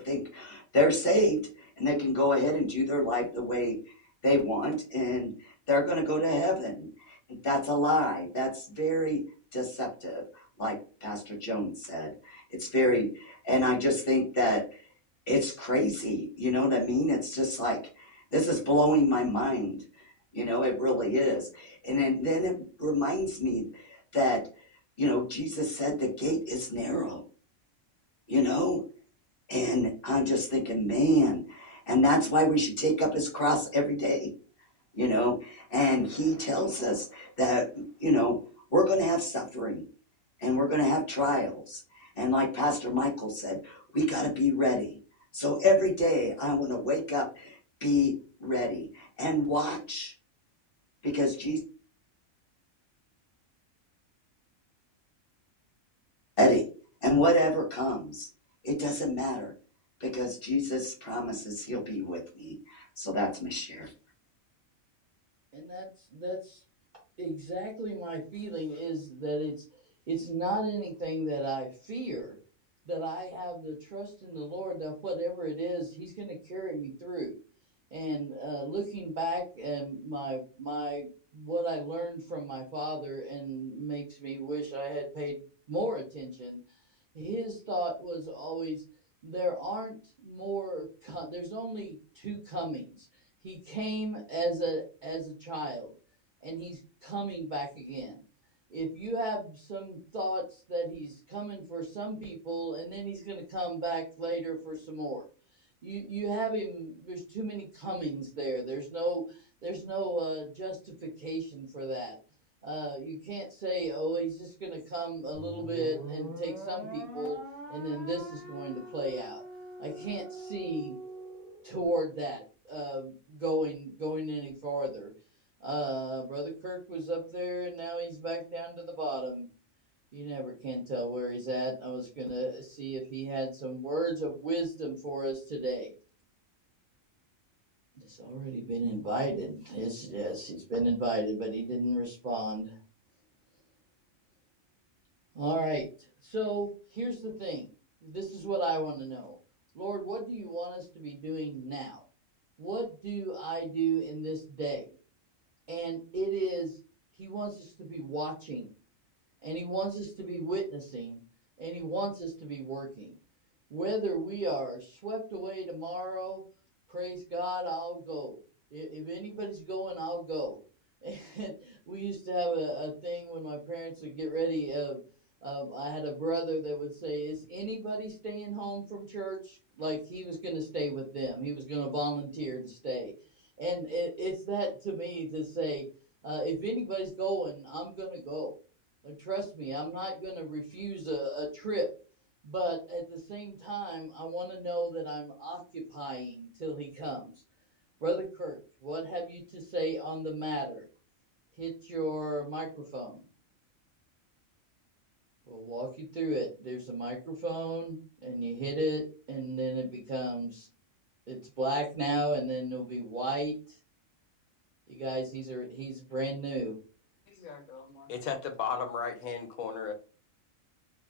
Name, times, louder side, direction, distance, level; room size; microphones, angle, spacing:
voice 1, 0.0-1.4 1.8-3.8 4.2-7.2 7.4-9.2 9.5-10.2 10.6-14.6 15.3-19.8 20.3-24.4 25.0-27.2 28.3-28.8 29.5-34.3 35.0-38.4 38.7-39.8 40.4-45.0 45.3-48.1 48.4-50.1 51.0-51.6 56.4-56.6 57.0-58.3 58.6-59.5 60.0-63.9, left 1 dB, 45° left, 1.2 m, -27 dB
voice 2, 65.5-66.6 67.2-69.6 70.1-72.4 72.9-77.3 77.9-85.4 85.7-86.6 87.1-88.8 89.2-93.1 93.4-95.9 96.4-98.2 98.7-105.2 105.8-112.2 112.6-117.4 117.7-119.4 119.8-121.0 121.6-125.1 125.6-129.5 130.1-135.9 138.0-142.8 145.3-145.9 146.2-147.7 148.0-149.4 149.7-152.0 152.6-155.0 155.7-156.8 157.2-158.7 159.4-161.2 161.6-163.2 163.7-166.4 166.9-168.4 168.7-170.6 171.0-175.0 175.4-183.1 183.6-185.9 186.2-188.5 189.0-191.9 192.4-197.3 198.0-200.9 201.6-203.2 205.5-208.0 208.2-210.7 211.3-213.8 214.9-216.7, right 1 dB, 55° right, 0.5 m, -34 dB
sound 1, 115.3-121.9, right 1 dB, ahead, 0.9 m, -43 dB
voice 3, 217.3-219.9, left 6 dB, 90° left, 1.0 m, -35 dB
2.7 x 2.4 x 2.3 m
omnidirectional pair, 1.4 m